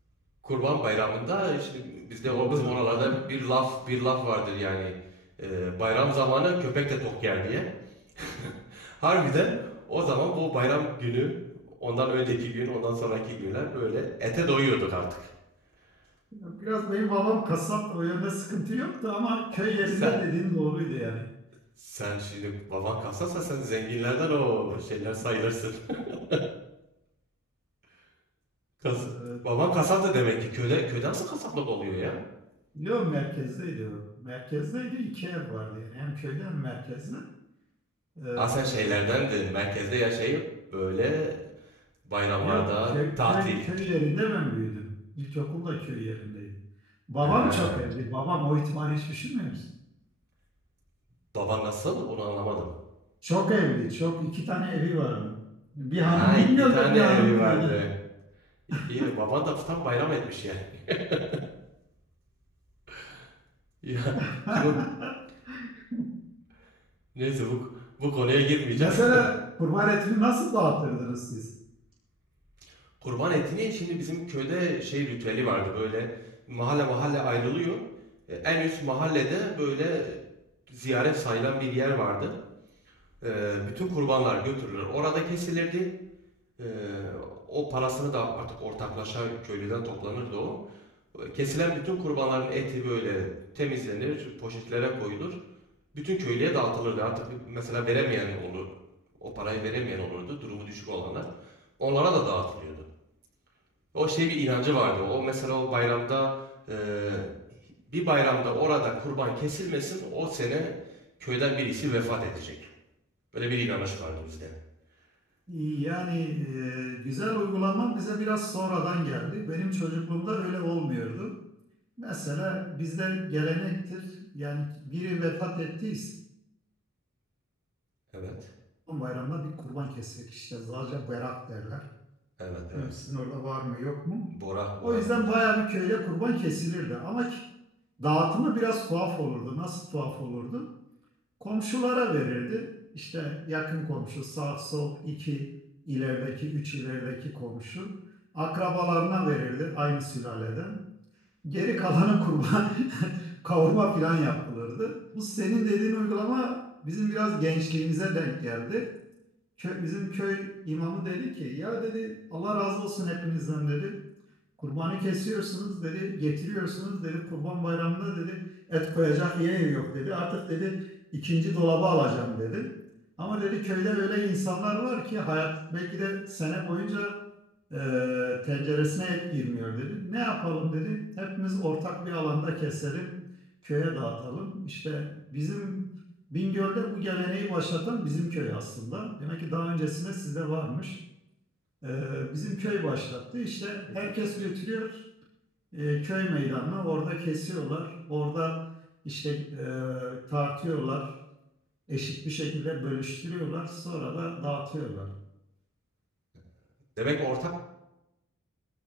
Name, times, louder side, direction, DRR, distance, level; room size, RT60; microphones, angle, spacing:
voice 1, 0.4-4.9 5.4-7.7 8.2-11.3 11.8-15.3 19.8-20.2 21.8-26.4 28.8-29.1 29.4-32.2 38.4-40.4 40.7-41.4 42.1-42.9 43.2-43.6 47.2-47.8 51.3-52.7 56.0-56.4 56.7-57.9 58.9-61.4 62.9-63.3 63.8-64.8 67.2-69.2 73.0-76.1 76.5-77.8 78.3-80.2 80.7-82.3 83.2-85.9 86.6-90.6 91.2-93.3 93.5-95.4 96.0-98.6 99.2-101.2 101.8-102.7 103.9-106.4 106.7-107.3 107.9-110.7 111.2-112.7 113.3-114.5 128.1-128.3 132.4-132.9 134.3-135.2 192.4-192.9 193.9-194.5 207.0-207.5, right 1 dB, 50° right, -3 dB, 5.3 m, -28 dB
voice 2, 2.3-3.2 16.3-21.3 29.0-29.4 32.7-37.3 38.2-38.9 42.4-46.5 47.1-49.7 53.2-55.4 55.7-57.8 58.7-59.2 64.1-65.1 65.4-66.2 68.7-71.5 115.5-121.4 122.0-126.1 128.9-131.8 132.7-134.3 134.8-137.4 138.0-140.7 141.4-145.5 145.9-148.0 148.3-150.8 151.4-158.9 159.6-164.0 164.6-172.7 173.2-177.2 177.7-183.1 183.6-185.9 186.3-191.0 191.8-195.0 195.7-198.7 199.0-201.1 201.9-205.1, equal, 25° right, -7 dB, 2.6 m, -29 dB
20.0 x 14.5 x 3.0 m, 0.87 s
head